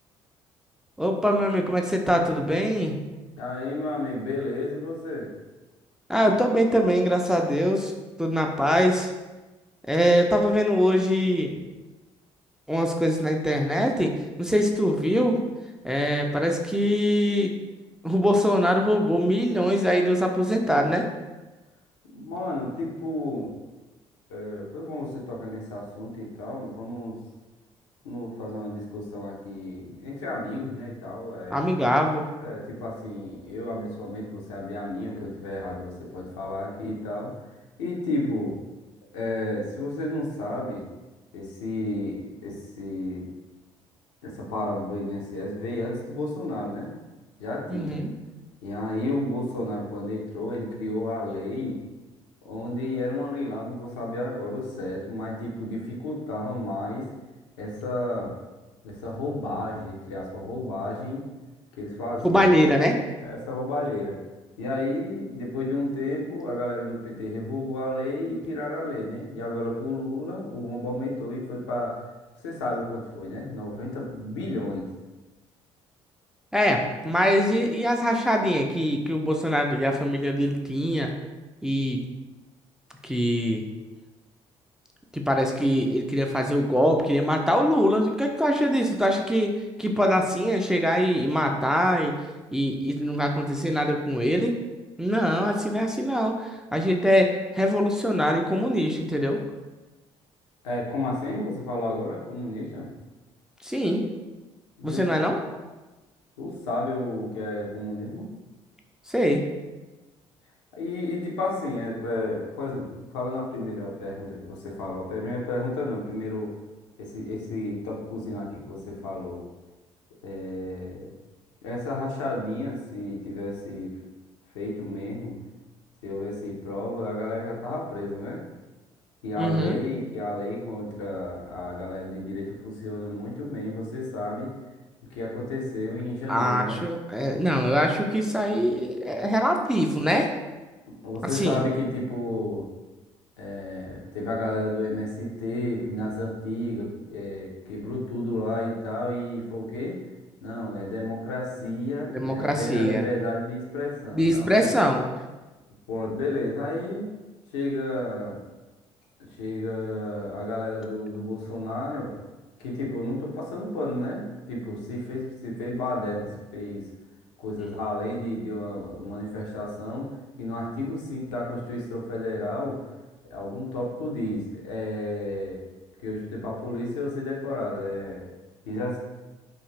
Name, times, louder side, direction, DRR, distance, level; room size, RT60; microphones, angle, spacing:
voice 1, 1.0-3.0 6.1-7.9 8.2-9.1 9.9-11.6 12.7-14.1 14.4-15.4 15.8-17.5 18.0-21.0 31.5-32.3 47.7-48.1 62.2-63.0 76.5-81.1 81.6-82.0 83.0-83.6 85.1-92.2 92.5-94.6 95.0-99.4 103.6-104.0 104.8-105.4 109.1-109.5 129.4-129.8 136.3-140.3 141.3-141.6 152.1-153.0 154.1-155.0, equal, 5° right, 2 dB, 0.3 m, -23 dB
voice 2, 3.4-5.3 22.1-23.5 24.3-27.2 28.0-31.6 32.4-37.3 37.8-38.6 39.1-40.8 41.3-43.3 44.2-46.9 47.4-48.0 48.6-51.8 52.4-57.1 57.6-58.3 58.8-61.2 61.8-62.5 63.2-64.2 64.6-72.0 72.4-74.9 100.6-102.9 104.8-105.1 106.4-108.3 110.7-116.5 117.0-119.4 120.2-121.1 121.6-123.9 124.5-125.4 126.0-128.4 129.2-134.5 135.1-136.8 140.9-142.7 143.4-150.0 150.4-154.7 155.9-157.1 157.5-158.4 159.2-162.1 162.6-166.9 167.4-170.1 170.4-172.8 173.3-175.6 176.0-178.2 178.6-179.0, left 1 dB, 70° left, -2 dB, 0.6 m, -32 dB
2.4 x 2.4 x 3.0 m, 1.1 s
figure-of-eight pair, 50°, 15 cm